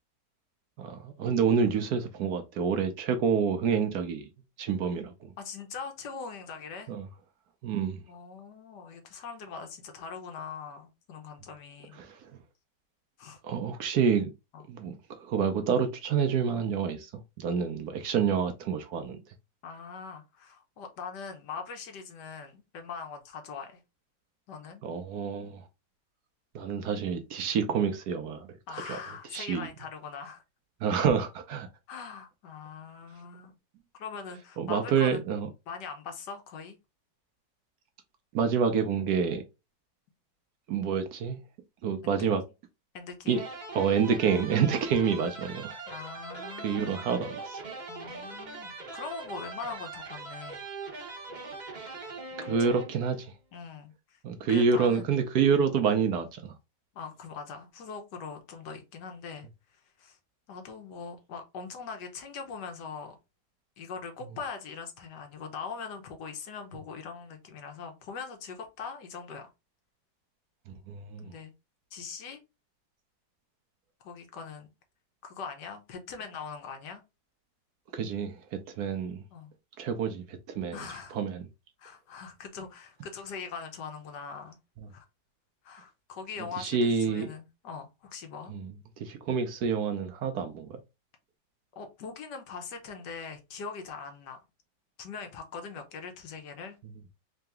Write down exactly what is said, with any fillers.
아 근데 오늘 뉴스에서 본 것 같아. 올해 최고 흥행작이 진범이라고. 아 진짜? 최고 흥행작이래? 어. 음. 어, 이게 또 사람들마다 진짜 다르구나. 보는 관점이. 어 혹시 어. 뭐 그거 말고 따로 추천해 줄 만한 영화 있어? 나는 뭐 액션 영화 같은 거 좋아하는데. 아, 어, 나는 마블 시리즈는 웬만한 건 다 좋아해. 너는? 어. 나는 사실 디씨 코믹스 영화를 아, 더 좋아해. 세계관이 디씨. 다르구나. 아, 그러면은 어 마블 마블 거는 어 많이 안 봤어? 거의? 마지막에 본 게 뭐였지? 그 엔드, 마지막 엔드게임? 일 어 엔드게임. 엔드게임이 마지막 영화야. 그 아, 이후로는 하나도 안 봤어. 어, 그러면 뭐 웬만한 건 다 봤네. 그렇긴 하지. 응. 어 그 근데 이후로는 나는, 근데 그 이후로도 많이 나왔잖아. 아, 그 맞아. 후속으로 좀 더 있긴 한데, 나도 뭐 막 엄청나게 챙겨보면서 이거를 꼭 음. 봐야지 이런 스타일은 아니고, 나오면은 보고 있으면 보고 이런 느낌이라서, 보면서 즐겁다? 이 정도야. 음. 근데 디씨? 거기 거는 그거 아니야? 배트맨 나오는 거 아니야? 그지. 배트맨 어. 최고지. 배트맨, 슈퍼맨. 그쪽, 그쪽 세계관을 좋아하는구나. 거기 영화 시리즈 디씨 중에는, 어, 혹시 뭐? 음 디씨 코믹스 영화는 하나도 안 본 거야? 어, 보기는 봤을 텐데 기억이 잘 안 나. 분명히 봤거든, 몇 개를, 두세 개를. 음.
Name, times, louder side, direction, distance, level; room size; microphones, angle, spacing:
voice 1, 0.8-4.3 4.6-5.3 6.9-7.0 7.6-8.0 12.0-12.3 13.4-14.3 14.7-17.1 17.4-19.2 24.8-25.7 26.5-28.5 28.9-29.0 29.3-29.7 30.8-31.7 34.6-35.5 38.3-39.4 40.7-41.4 41.8-42.4 43.3-43.4 43.7-45.8 46.6-47.6 52.4-53.3 54.2-56.5 70.7-71.3 77.9-79.2 79.8-81.5 86.4-87.3 88.5-90.8, right 6 dB, 70° right, 1.1 m, -28 dB
voice 2, 5.4-6.9 8.1-12.0 13.2-13.4 14.5-14.6 19.6-23.8 24.5-24.8 28.7-30.4 31.9-33.5 33.9-35.2 35.7-36.8 42.0-42.1 42.9-43.4 45.0-45.6 45.9-46.9 47.9-50.6 52.4-53.0 53.5-54.2 54.5-55.0 56.9-60.2 60.5-63.2 63.8-69.5 71.2-71.5 71.9-72.4 74.0-74.7 75.2-77.0 79.3-79.5 80.7-81.2 81.8-84.6 84.9-85.0 85.6-88.5 91.7-94.4 95.0-96.8, left 5 dB, 75° left, 1.5 m, -42 dB
sound 1, 43.3-53.3, right 3 dB, 35° right, 0.8 m, -41 dB
3.8 x 2.8 x 3.4 m
omnidirectional pair, 1.9 m